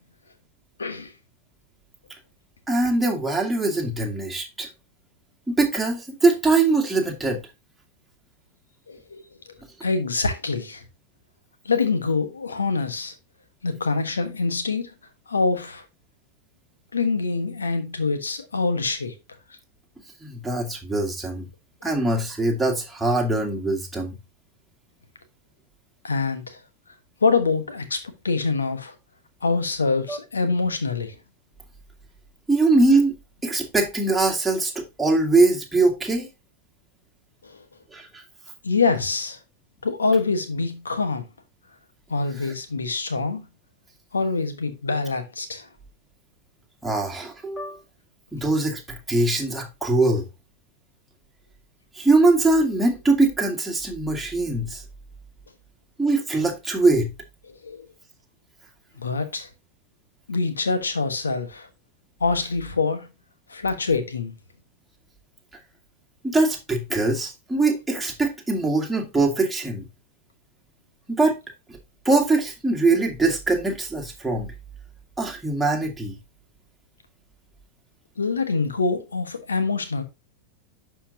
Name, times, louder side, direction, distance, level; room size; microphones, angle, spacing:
voice 1, 0.8-1.1 8.9-9.3 9.8-10.8 11.6-13.1 13.6-14.9 15.3-15.8 16.9-19.1 26.0-26.6 27.2-28.9 29.4-31.1 37.4-37.6 38.6-39.4 39.8-41.3 42.1-43.4 44.1-45.7 57.5-57.9 59.0-59.5 60.3-61.7 62.2-63.1 63.5-64.3 78.2-80.0, left 4 dB, 75° left, 1.3 m, -25 dB
voice 2, 2.7-4.7 5.5-7.4 20.2-21.5 21.8-24.1 30.1-30.2 32.5-33.1 33.4-36.3 37.9-38.2 46.8-47.8 48.3-50.3 52.0-54.8 56.0-57.1 66.2-69.9 71.1-71.4 72.1-74.5 75.2-76.1, right 2 dB, 5° right, 2.0 m, -22 dB
11.5 x 4.6 x 2.7 m
figure-of-eight pair, 90°, 0 cm